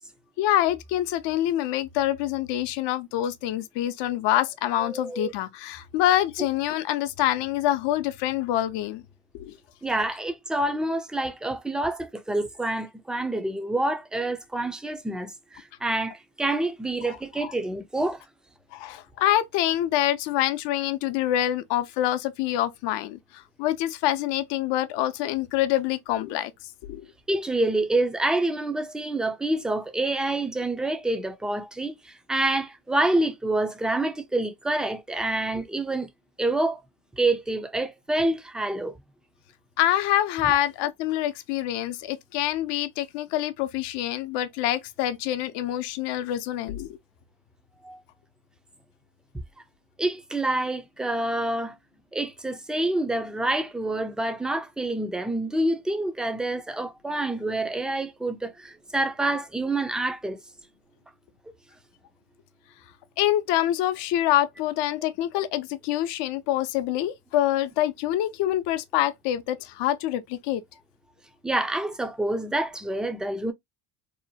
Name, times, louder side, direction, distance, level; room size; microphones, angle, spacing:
voice 1, 0.4-9.0 9.3-9.6 17.4-17.5 18.7-26.5 26.8-27.1 39.8-47.0 63.2-70.6, left 13 dB, 65° left, 0.6 m, -26 dB
voice 2, 4.8-5.3 9.8-18.2 27.3-36.1 36.4-36.8 37.2-39.0 40.5-40.6 47.8-48.0 50.0-51.8 52.1-60.4 71.4-73.5, right 2 dB, ahead, 0.3 m, -27 dB
2.8 x 2.1 x 2.7 m
supercardioid pair, 80°, 47 cm